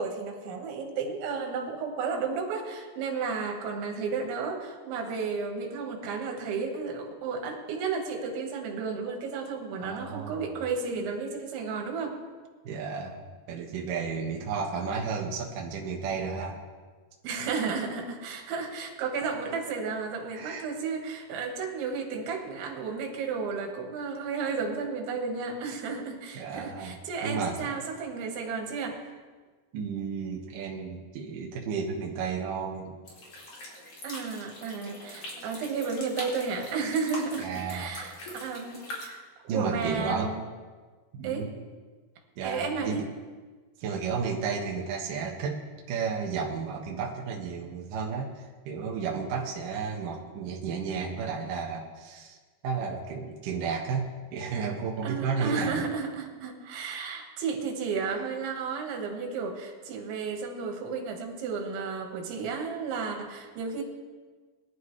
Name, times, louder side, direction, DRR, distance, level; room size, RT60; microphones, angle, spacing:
voice 1, 0.0-12.2 17.2-29.1 34.0-40.4 41.2-41.5 42.4-43.1 55.0-63.8, right 5 dB, 85° right, 2 dB, 4.0 m, -33 dB
voice 2, 9.8-10.5 12.6-16.6 20.3-20.7 26.4-27.7 29.7-33.0 37.4-37.9 39.5-40.3 41.1-41.5 42.4-43.1 43.8-45.6 45.9-52.4 52.6-55.9, right 5 dB, 60° right, -1 dB, 2.4 m, -33 dB
sound 1, 33.1-39.1, left 2 dB, 40° left, 2.8 m, -42 dB
22.0 x 11.5 x 3.2 m, 1.4 s
omnidirectional pair, 5.1 m